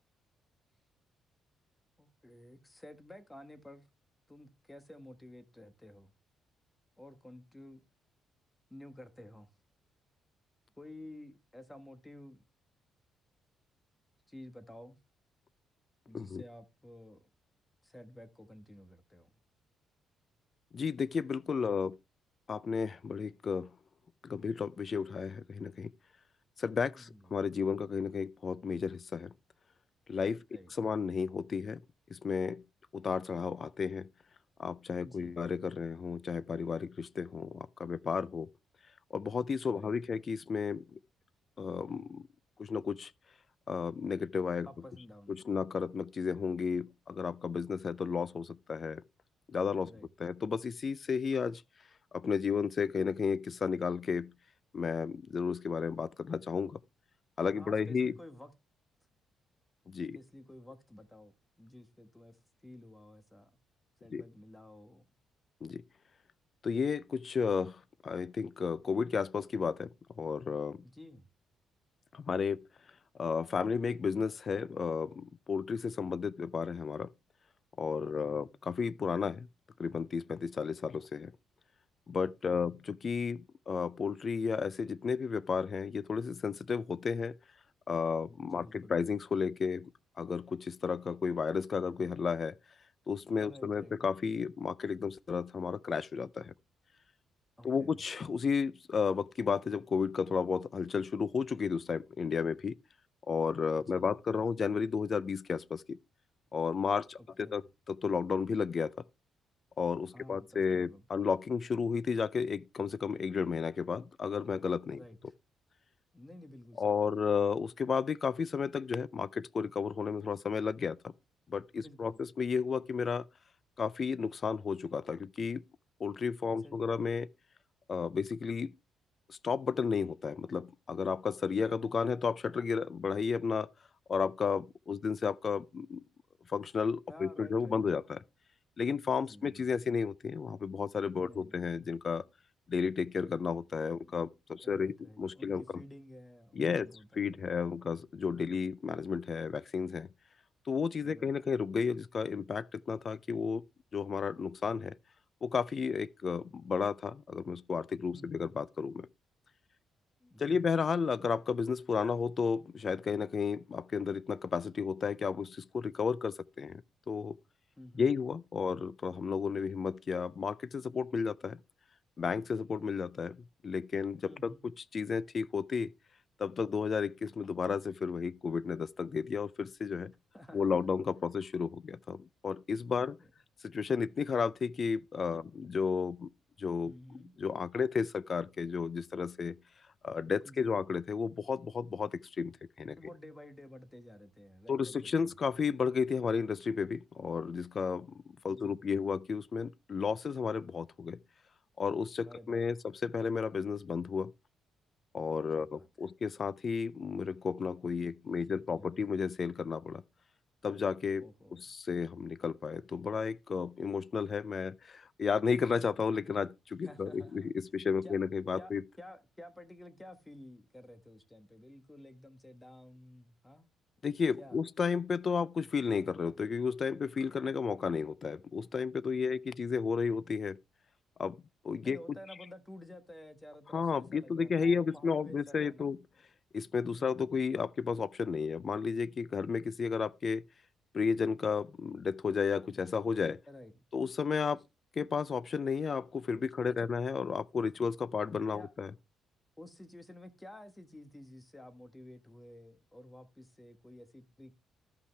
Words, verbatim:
Okay, setback आने पर तुम कैसे मोटिवेट रहते हो और कंटिन्यू करते हो? कोई ऐसा मोटिव चीज़ बताओ जिससे आप सेटबैक को कंटिन्यू करते हो? जी, देखिए बिल्कुल अ, आपने बड़े एक अ, गंभीर टॉप विषय उठाया है कहीं न कहीं। सेटबैक्स हम्म, हमारे जीवन का कहीं न कहीं एक बहुत मेजर हिस्सा है। लाइफ़ एक राइट। समान नहीं होती है, इसमें उतार-चढ़ाव आते हैं। आप चाहे कोई जी। कार्य कर रहे हों, चाहे पारिवारिक रिश्ते हों, आपका व्यापार हो और बहुत ही राइट। स्वाभाविक है कि इसमें अम, कुछ ना कुछ अ, नेगेटिव आएगा, अप कुछ एंड डाउन। कुछ नकारात्मक चीज़ें होंगी। अगर आपका बिज़नेस है तो लॉस हो सकता है, ज़्यादा लॉस हो सकता राइट। है। तो बस इसी से ही आज अपने जीवन से कहीं न कहीं एक किस्सा निकाल के मैं ज़रूर इसके बारे में बात करना चाहूँगा। हालाँकि हाँ, बड़ा ही स्पेशली कोई वक्त जी, स्पेशली कोई वक्त बताओ जिस पे तुम्हें फील हुआ हो ऐसा, जी, सेटबैक मिला हो। जी। तो ये कुछ आई थिंक कोविड के आस-पास की बात है और अ, जी। हमारे अ, फैमिली में एक बिज़नेस है, अ, पोल्ट्री से संबंधित व्यापार है हमारा और ओके। अ, काफ़ी पुराना है, तकरीबन तीस पैंतीस चालीस सालों से है। But okay. अ, चूँकि अ, पोल्ट्री या ऐसे जितने भी व्यापार हैं, ये थोड़े-से सेंसिटिव होते हैं अ, जी मार्केट बिल्कुल। प्राइज़िंग्स को लेके। अगर कुछ इस तरह का कोई वायरस का अगर कोई हल्ला है, तो उसमें उस राइट, समय पे राइट। काफ़ी मार्केट एकदम से तरह हमारा क्रैश हो जाता है। तो वो ओके। कुछ उसी अ, वक़्त की बात है जब कोविड का थोड़ा बहुत हलचल शुरू हो चुकी थी उस टाइम इंडिया में भी और अ, मैं जी। बात कर रहा हूँ जनवरी दो हज़ार बीस के आस-पास की और मार्च आते ओके। तक तक तो लॉकडाउन भी लग गया था और उसके बाद हाँ, तब से तो मतलब अनलॉकिंग शुरू हुई थी जाके एक कम से कम एक डेढ़ महीना के बाद, अगर मैं गलत नहीं हूँ राइट। तो। नहीं, नहीं, बिल्कुल सही है। और अ, उसके बाद भी काफ़ी समय तक जो है मार्केट्स को रिकवर होने में थोड़ा समय लग गया था। बट इस बिल्कुल। प्रोसेस में ये हुआ कि मेरा काफ़ी नुकसान हो चुका था क्योंकि पोल्ट्री फार्म्स कैसे? वगैरह में अ, बेसिकली स्टॉप बटन नहीं होता है। मतलब अगर आपका सरिया का दुकान है तो आप शटर गिरा बढ़ाइए अपना और आपका उस दिन से आपका फंक्शनल हाँ, ऑपरेशन जो है राइट, वो बंद हो राइट। जाता है। लेकिन फार्म्स में बिल्कुल। चीज़ें ऐसी नहीं होती हैं। वहाँ पे बहुत सारे बर्ड्स नहीं, होते हैं जिनका डेली टेक केयर करना होता है। उनका सबसे बड़ी राइट, राइट। मुश्किल है उनकी उनका फीडिंग है, वो सब यस, होता है। फीड है, उनका स जो डेली मैनेजमेंट है, वैक्सीन्स हैं। तो वो चीज़ें कहीं न राइट। कहीं रुक गई है जिसका इम्पैक्ट इतना था कि वो जो हमारा नुकसान है, वो काफ़ी एक अ, बड़ा था अगर मैं उसको आर्थिक रूप से भी अगर बात करूँ मैं। चलिए जी। बहरहाल अगर आपका बिज़नेस पुराना हो तो शायद कहीं न कहीं आपके अंदर इतना कैपेसिटी होता है कि आप उस चीज़ को रिकवर कर सकते हैं। तो हुँ, हुँ। यही हुआ और तो हम लोगों ने भी हिम्मत किया। मार्केट से सपोर्ट मिल जाता है, बैंक से सपोर्ट मिल जाता है, लेकिन जब हुँ, तक हुँ। कुछ चीज़ें ठीक होती, तब तक दो हज़ार इक्कीस में दोबारा से फिर वही कोविड ने दस्तक दे दिया और फिर से जो है, वो लॉकडाउन का प्रोसेस शुरू हो गया था। और इस बार ओके। सिचुएशन इतनी खराब थी कि अ, जो जो हुँ, हुँ। जो आंकड़े थे सरकार के, जो जिस तरह से अ, डेथ्स के जो जी। आंकड़े थे, वो बहुत, बहुत, बहुत एक्सट्रीम थे कहीं न कहीं। वो डे बाय डे बढ़ते जा रहे थे। तो राइट, रिस्ट्रिक्शंस बिल्कुल। काफ़ी बढ़ गई थी हमारी इंडस्ट्री पे भी और जिसका जी। फलस्वरूप ये हुआ कि उसमें लॉसेस हमारे बहुत हो गए और उस चक्कर अरे में बाप रे! सबसे पहले मेरा बिज़नेस बंद हुआ और क्या बात है! उसके साथ ही मेरे को अपना कोई एक मेजर प्रॉपर्टी मुझे सेल करना पड़ा। तब जाके ओहो! उससे हम निकल पाए। तो बड़ा एक इमोशनल है, मैं याद नहीं करना चाहता हूँ लेकिन आज चूँकि इस इस विषय में क्या कहीं न कहीं बात क्या हुई क्या क्या पर्टिकुलर क्या फ़ील कर रहे थे उस टाइम पे? बिल्कुल एकदम से डाउन, हाँ? देखिए, क्या? उस टाइम पे तो आप कुछ फ़ील नहीं कर रहे होते क्योंकि उस टाइम पे फ़ील करने का मौका नहीं होता है। उस टाइम पे तो ये है कि चीज़ें हो रही होती हैं। अब ये नहीं कुछ होता है ना, बंदा टूट जाता है चारों तरफ से, हाँ, ऐसा ये तो लग देखिए है जाता ही, है, अब इसमें पहाड़ पे ऑब्वियस है, जाता ये है ना? तो इसमें दूसरा तो कोई आपके पास ऑप्शन नहीं है। मान लीजिए कि घर में किसी अगर आपके प्रियजन का डेथ हो जाए या कुछ ऐसा हो जाए, राइट। तो उस समय आपके पास ऑप्शन नहीं है, आपको फिर भी खड़े अच्छा, रहना है और आपको रिचुअल्स का पार्ट बनना क्या होता है। उस सिचुएशन में क्या ऐसी चीज़ थी जिससे आप मोटिवेट हुए और वापस से कोई ऐसी ट्रिक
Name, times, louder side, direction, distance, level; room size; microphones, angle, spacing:
voice 1, 2.0-3.9 4.3-6.1 7.0-7.8 8.7-9.5 10.8-12.4 14.3-15.0 16.0-17.3 17.8-19.3 26.9-27.4 30.5-30.7 35.0-35.4 39.6-40.0 44.6-45.5 49.8-50.1 57.5-58.5 60.0-62.4 62.6-63.5 64.0-65.0 70.8-71.3 78.0-78.5 82.2-82.8 88.4-89.0 93.4-93.9 97.6-98.0 103.9-104.2 107.2-107.7 110.1-111.1 114.9-115.3 116.1-117.4 121.7-122.2 126.6-126.9 137.1-137.8 139.2-139.7 140.9-141.6 144.0-144.2 144.6-147.6 151.0-151.3 158.1-158.6 160.2-160.7 167.8-168.2 174.3-174.7 180.3-180.8 182.9-183.4 185.3-185.4 186.8-187.3 190.4-190.9 193.0-195.4 198.5-198.8 202.2-202.8 205.5-206.1 208.5-208.9 211.2-211.6 216.8-217.5 218.0-218.2 218.6-223.7 224.4-224.6 229.2-229.8 231.8-236.0 236.9-237.4 243.5-243.8 246.7-246.9 248.5-248.7 249.6-254.6, left 1 dB, 10° left, 1.4 m, -52 dB
voice 2, 20.7-21.9 22.5-23.7 24.2-25.9 26.6-29.3 30.1-30.4 30.8-31.8 32.1-32.6 32.9-34.1 34.6-38.5 39.1-41.0 41.6-42.3 42.6-43.1 43.7-44.7 45.5-49.0 49.5-49.9 50.2-51.6 52.1-54.3 54.7-56.8 57.4-58.1 59.9-60.2 64.1-64.2 65.6-65.8 66.6-69.9 70.2-70.8 72.1-72.6 73.2-77.1 77.8-79.5 79.8-81.3 82.1-87.3 87.9-89.9 90.2-92.6 93.1-96.5 97.6-102.8 103.3-106.0 106.5-107.2 107.5-107.6 107.9-108.9 109.8-115.0 116.8-121.1 121.5-123.2 123.8-125.6 126.0-127.3 127.9-128.7 129.3-133.7 134.1-136.0 136.5-138.2 138.8-142.2 142.7-145.8 146.6-146.9 147.2-150.1 150.7-153.6 153.9-154.9 155.4-159.1 160.4-166.8 167.1-167.4 168.0-171.6 172.2-173.4 173.6-174.5 174.9-175.9 176.4-180.1 180.5-183.2 183.6-186.3 186.6-186.9 187.4-189.6 190.0-192.5 192.8-193.0 194.7-198.1 198.4-201.2 201.8-204.3 205.1-210.0 210.6-211.2 211.5-218.8 224.0-230.6 231.2-231.4 231.6-232.0 233.7-236.0 236.5-240.4 240.9-243.4 243.9-244.6 245.0-248.9, left 6 dB, 45° left, 0.4 m, -33 dB
13.0 x 5.6 x 3.3 m
cardioid pair, 90°, 0 cm